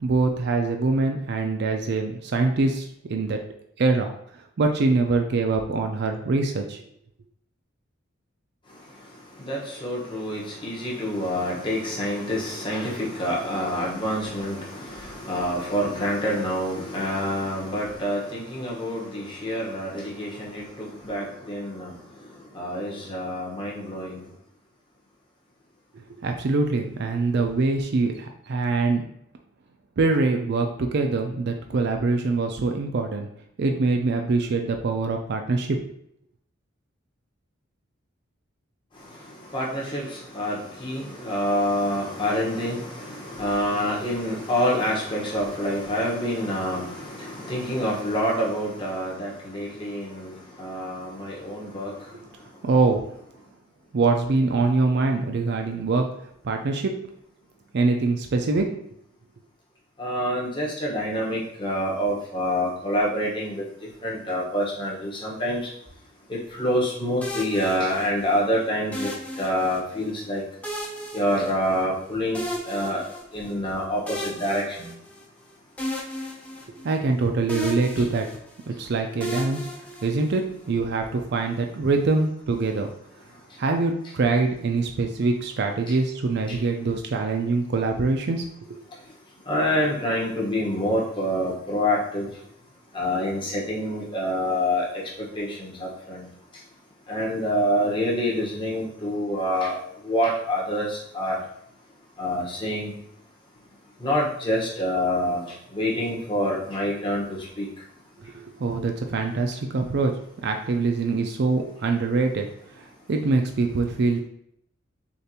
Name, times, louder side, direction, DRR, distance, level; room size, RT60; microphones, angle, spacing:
voice 1, 0.0-3.4 3.8-4.1 4.6-6.8 26.1-29.0 30.0-33.3 33.6-36.0 52.1-52.2 52.6-53.0 53.9-56.1 56.4-57.0 57.7-58.8 76.8-78.3 78.7-79.7 80.0-82.9 83.6-88.8 108.2-114.2, right 3 dB, 55° right, 4 dB, 0.4 m, -24 dB
voice 2, 9.4-21.9 22.5-24.2 39.5-51.9 60.0-63.6 64.0-65.6 66.3-69.1 69.4-70.4 71.1-73.0 73.3-74.9 85.9-86.0 86.5-86.6 89.5-92.3 92.9-96.2 97.1-99.7 100.0-101.4 102.2-102.9 104.0-105.5 105.7-107.7, equal, 25° left, -4 dB, 1.2 m, -27 dB
sound 1, 67.2-68.4 68.9-70.1 70.6-72.0 72.3-73.5 74.1-75.4 75.8-77.2 77.5-78.7 79.2-80.6, equal, 5° left, 0.7 m, -35 dB
6.6 x 2.5 x 2.8 m, 0.72 s
head